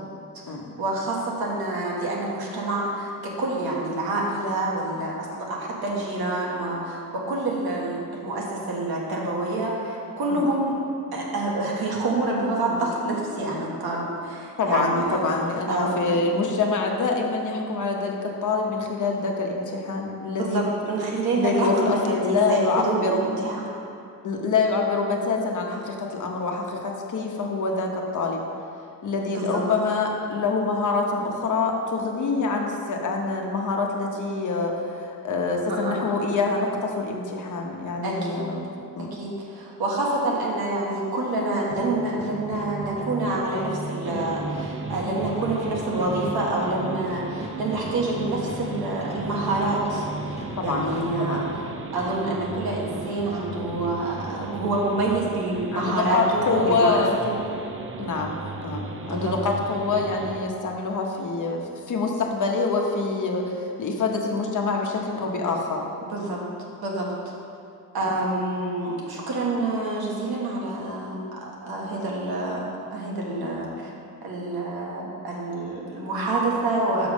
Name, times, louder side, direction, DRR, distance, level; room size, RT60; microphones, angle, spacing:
voice 1, 0.4-10.8 11.1-15.2 15.7-16.0 20.3-23.6 29.3-29.6 35.7-36.0 38.0-38.4 39.0-51.5 51.9-57.3 59.0-59.3 66.0-66.4 66.8-67.1 67.9-73.9 74.2-77.1, right 2 dB, 85° right, -3 dB, 1.6 m, -27 dB
voice 2, 14.6-20.6 21.4-23.4 24.2-28.4 29.0-38.7 39.0-39.1 50.6-50.9 51.2-51.4 55.7-57.1 58.0-65.8, left 3 dB, 55° left, 1 dB, 1.0 m, -25 dB
sound 1, 41.7-51.8, equal, 20° left, 0.7 m, -36 dB
sound 2, 44.0-60.4, right 4 dB, 35° right, 0.5 m, -36 dB
6.0 x 5.2 x 6.3 m, 2.6 s
wide cardioid pair, 145°, 36 cm